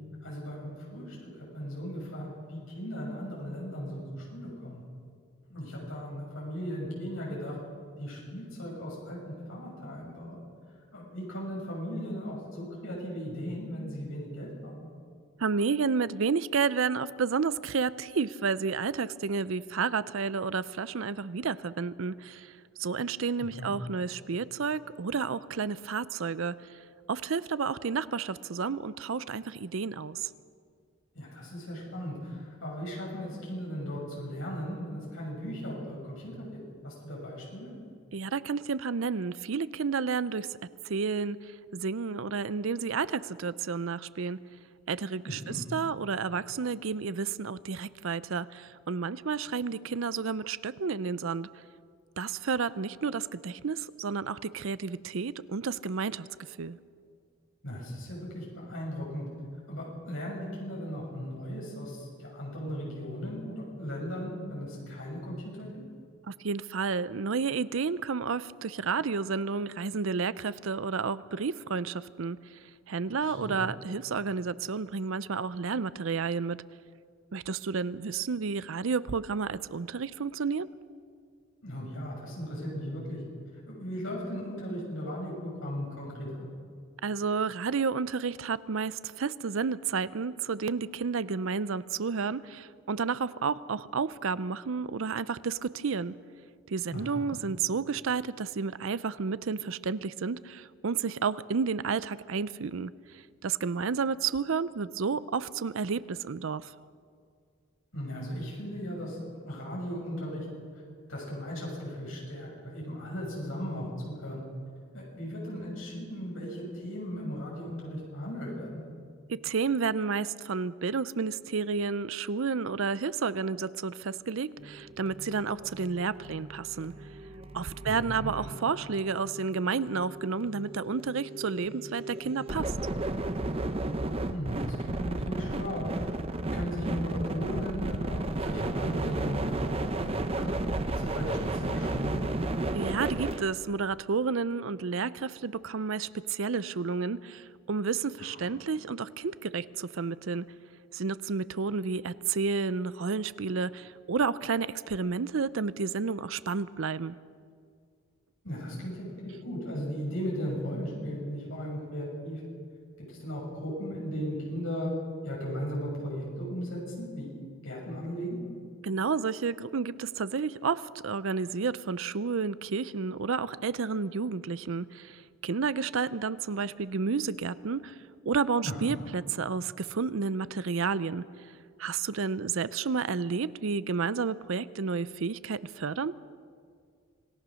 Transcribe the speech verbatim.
Also beim Frühstück hat mein Sohn gefragt, wie Kinder in anderen Ländern so zur Schule kommen. Und ich habe da an eine Familie in Kenia gedacht, die Spielzeug aus alten Fahrradteilen baut. Wie kommen denn Familien auf so kreative Ideen, wenn sie wenig Geld haben? Familien mit wenig Geld werden oft besonders kreativ, weil sie Alltagsdinge wie Fahrradteile oder Flaschen einfach wiederverwenden. So entstehen nämlich auch Mhm. neues Spielzeug oder auch kleine Fahrzeuge. Oft hilft aber auch die Nachbarschaft zusammen und tauscht einfach Ideen aus. Ja, das ist ja spannend. Aber wie schaffen es Kinder denn dort zu lernen, wenn es keine Bücher oder Computer gibt? Hast du da Beispiele? Ja, da kann ich dir ein paar nennen. Viele Kinder lernen durchs Erzählen, Singen oder indem sie Alltagssituationen nachspielen. Ältere Mhm. Geschwister oder Erwachsene geben ihr Wissen auch direkt weiter. Und manchmal schreiben die Kinder sogar mit Stöcken in den Sand. Das fördert nicht nur das Gedächtnis, sondern auch die Kreativität und das Gemeinschaftsgefühl. Na, das ist ja wirklich beeindruckend. Aber lernen die Kinder denn auch Neues aus ja, anderen Regionen oder Ländern, wenn es keine Computer gibt? Auf jeden Fall. Neue Ideen kommen oft durch Radiosendungen, reisende Lehrkräfte oder auch Brieffreundschaften. Händler oder So. Hilfsorganisationen bringen manchmal auch Lernmaterialien mit. Möchtest du denn wissen, wie Radioprogramme als Unterricht funktionieren? Oh ja, das interessiert mich wirklich. Wie läuft denn Unterricht mit Radioprogrammen konkret ab? Also Radiounterricht hat meist feste Sendezeiten, zu denen die Kinder gemeinsam zuhören und danach auch, auch, auch Aufgaben machen oder einfach diskutieren. Die Sendungen Aha. sind so gestaltet, dass sie mit einfachen Mitteln verständlich sind und sich auch in den Alltag einfügen. Das gemeinsame Zuhören wird so oft zum Erlebnis im Dorf. Ja, also ich finde ja, dass Radiounterricht das Gemeinschaftsgefühl stärkt, weil eben alle zusammen auch zuhören. Äh, Wie wird denn entschieden, welche Themen im Radiounterricht behandelt werden? Die Themen werden meist von Bildungsministerien, Schulen oder Hilfsorganisationen festgelegt, damit sie dann auch zu den Lehrplänen passen. Oft werden aber auch Vorschläge aus den Gemeinden aufgenommen, damit der Unterricht zur Lebenswelt der Kinder passt. Hm, das klingt natürlich schlau. Können sich denn Kulturländer auf solche Radiothemen vorbereiten? Also gibt es da spezielle Schulungen? Ja, die gibt es. Moderatorinnen und Lehrkräfte bekommen meist spezielle Schulungen, um Wissen verständlich und auch kindgerecht zu vermitteln. Sie nutzen Methoden wie Erzählen, Rollenspiele oder auch kleine Experimente, damit die Sendungen auch spannend bleiben. Ja, das klingt ja wirklich gut. Also die Idee mit den Rollenspielen finde ich vor allem kreativ. Gibt es denn auch Gruppen, in denen Kinder ja gemeinsame Projekte umsetzen, wie Gärten anlegen? Genau solche Gruppen gibt es tatsächlich oft, organisiert von Schulen, Kirchen oder auch älteren Jugendlichen. Kinder gestalten dann zum Beispiel Gemüsegärten oder bauen Aha. Spielplätze aus gefundenen Materialien. Hast du denn selbst schon mal erlebt, wie gemeinsame Projekte neue Fähigkeiten fördern?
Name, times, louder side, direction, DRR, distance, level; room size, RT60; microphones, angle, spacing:
voice 1, 0.2-4.8 5.5-7.6 8.0-10.4 10.9-14.9 23.4-23.7 31.1-37.7 45.2-45.6 57.6-59.3 59.7-65.8 73.1-73.6 81.6-83.2 83.7-86.4 96.9-97.4 107.9-109.2 109.5-110.5 111.1-114.4 114.9-118.8 127.8-128.3 134.3-140.5 140.8-142.3 148.2-148.4 158.4-162.4 163.0-164.9 165.2-167.3 167.6-168.4 178.6-179.1, equal, 70° left, -3 dB, 6.7 m, -37 dB
voice 2, 15.4-22.5 22.8-26.6 27.1-30.3 38.1-40.6 40.8-44.4 44.9-51.5 52.2-56.8 66.3-72.4 72.9-76.6 77.3-80.7 87.0-96.1 96.7-102.9 103.4-106.7 119.3-126.9 127.5-132.7 142.7-150.5 150.9-157.2 168.8-178.0 178.3-181.2 181.8-186.1, right 5 dB, 70° right, 17 dB, 0.5 m, -31 dB
sound 1, 124.6-143.5, right 2 dB, 25° right, 0.7 m, -34 dB
26.5 x 17.5 x 6.3 m, 2.1 s
head